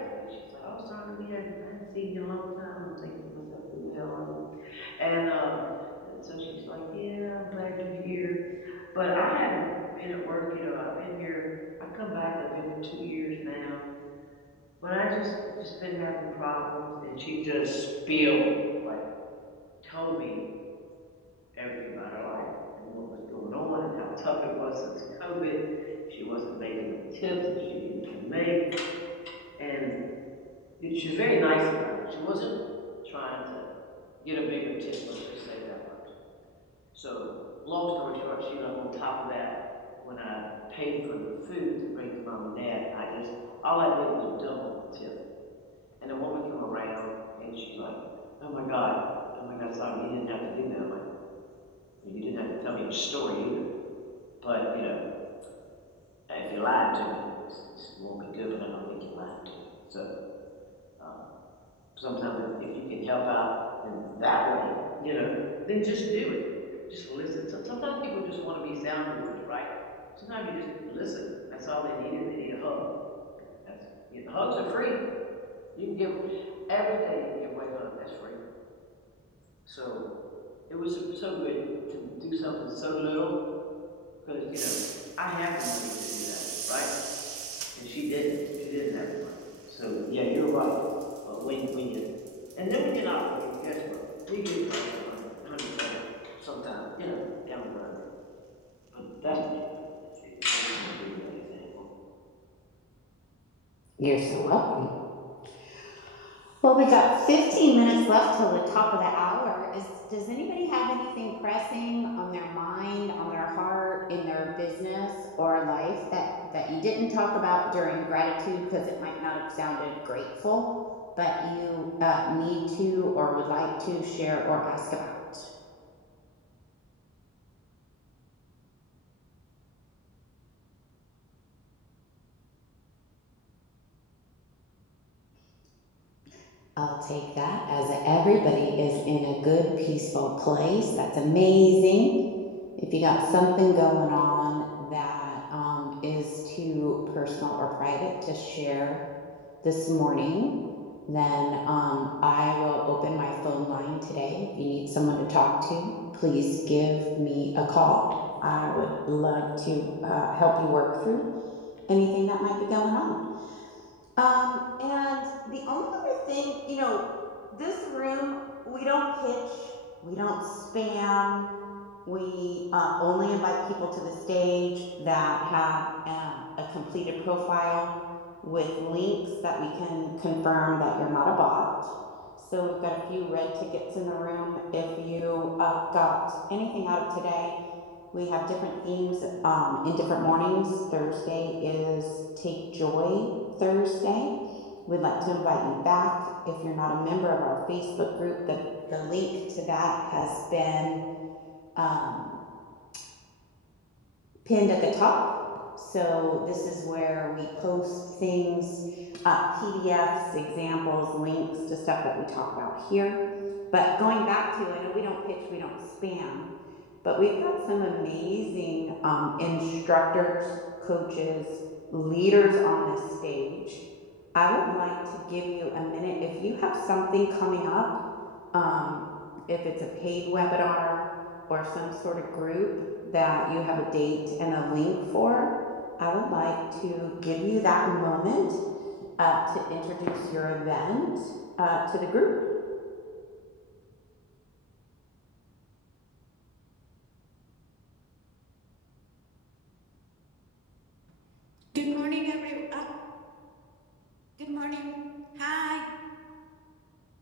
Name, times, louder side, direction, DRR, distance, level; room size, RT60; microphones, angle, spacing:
voice 1, 0.0-5.6 6.0-11.4 11.9-13.8 14.8-19.0 19.8-20.4 21.6-22.5 22.8-28.9 29.2-30.0 30.8-32.5 33.0-33.7 34.2-35.9 36.9-37.4 37.6-39.5 40.0-40.4 40.7-45.1 46.0-47.1 47.4-47.9 48.4-48.9 49.3-51.0 52.0-53.6 54.4-55.0 56.3-59.6 59.9-60.1 61.0-61.2 62.0-63.5 63.8-64.7 65.0-65.3 65.6-66.4 66.9-69.7 70.2-72.9 73.6-73.8 74.1-75.0 75.8-78.4 79.7-80.1 80.7-81.6 81.9-83.3 84.2-84.8 85.2-86.4 86.7-86.9 87.8-89.3 89.7-90.7 91.2-92.0 92.6-94.0 94.3-97.2 97.5-98.0 98.9-101.8, left 1 dB, 60° left, -3 dB, 2.3 m, -32 dB
sound 1, 84.5-90.1 90.4-95.2, right 7 dB, 90° right, 1.1 m, -40 dB
voice 2, 104.0-104.9 105.5-116.3 116.5-120.7 121.2-125.5 136.3-136.4 136.8-142.2 142.8-149.0 149.6-150.5 151.1-158.1 158.4-161.3 161.9-163.7 164.2-167.0 167.5-168.4 168.6-169.7 170.0-171.5 172.1-177.9 178.4-181.9 182.5-187.5 188.1-193.3 193.6-198.6 198.9-201.0 201.8-202.4 204.5-205.2 205.8-213.2 213.7-215.7 216.0-216.4 217.0-221.5 221.9-223.8 224.3-227.9 228.5-229.0 229.5-231.0 231.5-232.8 233.0-235.5 236.0-238.6 239.2-241.3 241.6-242.3, left 2 dB, 35° left, 1 dB, 0.6 m, -27 dB
voice 3, 251.7-252.9 254.4-254.9 255.4-255.9, right 1 dB, 55° right, 2 dB, 1.1 m, -31 dB
8.4 x 5.6 x 5.7 m, 2.3 s
head